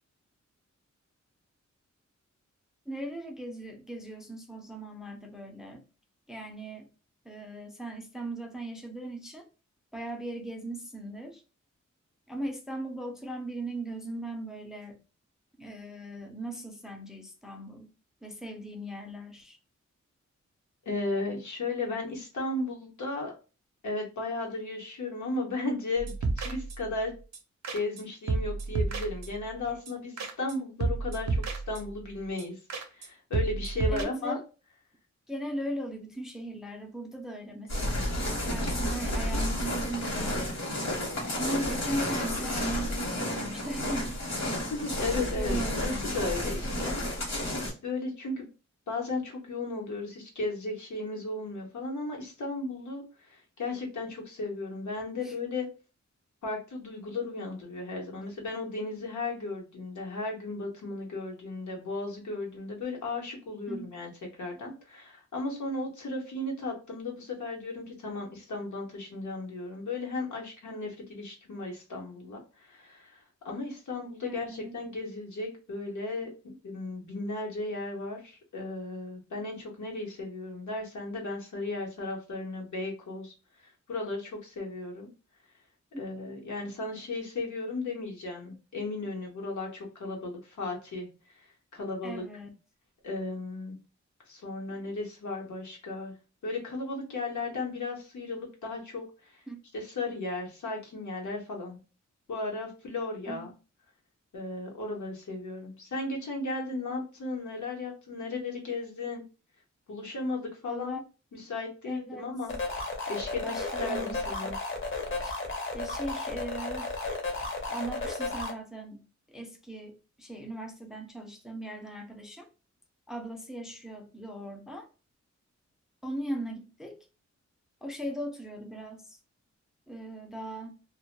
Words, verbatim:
Nereleri gezi geziyorsun son zamanlarda böyle? Yani e, sen İstanbul zaten yaşadığın için bayağı bir yeri gezmişsindir. Ama İstanbul'da oturan birinin gözünden böyle e, nasıl sence İstanbul ve sevdiğin yerler? Ee, şöyle ben İstanbul'da evet bayağıdır yaşıyorum ama bence bir turist kadar gezmişliğim yok diyebilirim. Genelde aslında biz İstanbullular o kadar çok İstanbul'u bilmeyiz. Öyle bir şey var Evet, ama genel öyle oluyor bütün şehirlerde. Burada da öyle mesela. Mersin'de ayağımızın dibinde böyle. Ama geçen gün mesela annem Fethiye gitmişti. evet evet burası da öyle işte. Biz böyle çünkü bazen çok yoğun oluyoruz. Hiç gezecek şeyimiz olmuyor falan ama İstanbul'u gerçekten çok seviyorum. Ben de böyle farklı duygular uyandırıyor her zaman. Mesela ben o denizi her gördüğümde, her gün batımını gördüğümde, boğazı gördüğümde böyle aşık oluyorum yani tekrardan. Ama sonra o trafiğini tattığımda bu sefer diyorum ki tamam İstanbul'dan taşınacağım diyorum. Böyle hem aşk hem nefret ilişkim var İstanbul'la. Ama İstanbul'da Evet. gerçekten gezilecek böyle ım, binlerce yer var. Ee, ben en çok nereyi seviyorum dersen de ben Sarıyer taraflarını, Beykoz, buraları çok seviyorum. Ee, yani sana şeyi seviyorum demeyeceğim. Eminönü, buralar çok kalabalık. Fatih, kalabalık. Evet. Ee, Sonra neresi var başka? Böyle kalabalık yerlerden biraz sıyrılıp daha çok Hı, işte Sarıyer, sakin yerler falan. Bu ara hı. Florya, e, oraları seviyorum. Sen geçen geldin, ne yaptın, neler yaptın, nereleri gezdin? Buluşamadık falan. Valla Müsait değildim evet. ama keşke denk gelerdim Aşkım. sana. Ya şey e, anlatmıştım sana zaten eski şey üniversiteden çalıştığım bir yerden arkadaşım. Ablası yaşıyordu orada. Onun yanına gittik. O şeyde oturuyordu biraz. e, daha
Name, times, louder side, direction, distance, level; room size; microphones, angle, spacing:
voice 1, 2.9-5.8 6.3-6.9 7.2-9.5 9.9-11.4 12.3-15.0 15.6-17.9 18.2-19.6 33.9-34.4 35.3-38.2 38.5-40.4 41.3-44.2 45.3-46.2 55.2-55.3 63.7-63.9 74.2-74.7 92.0-92.5 99.5-99.6 103.3-103.5 110.6-111.0 111.9-112.3 113.4-114.5 115.2-115.3 115.7-117.0 117.7-122.5 123.1-124.9 126.0-127.0 127.8-129.2 129.9-130.7, right 1 dB, ahead, 0.3 m, -38 dB
voice 2, 20.9-23.3 23.8-27.1 27.7-32.6 32.9-34.4 44.7-48.5 48.9-55.7 56.4-64.1 64.4-83.3 83.9-85.1 86.0-91.1 91.7-92.2 93.0-93.8 94.3-96.1 96.4-99.4 99.7-101.8 102.3-103.5 104.3-109.2 109.9-111.0 111.3-112.5 113.1-114.6, left 2 dB, 85° left, 0.9 m, -35 dB
sound 1, 26.0-27.0 27.3-27.4 27.6-28.0 28.3-29.5 29.9-30.0 30.2-30.5 30.8-32.0 32.4-32.5 32.7-33.1 33.3-34.0, right 3 dB, 65° right, 0.5 m, -31 dB
sound 2, 37.7-47.7, left 1 dB, 65° left, 1.0 m, -31 dB
sound 3, 112.5-118.5, left 3 dB, 45° left, 0.6 m, -33 dB
2.2 x 2.1 x 3.0 m
wide cardioid pair, 170°, 29 cm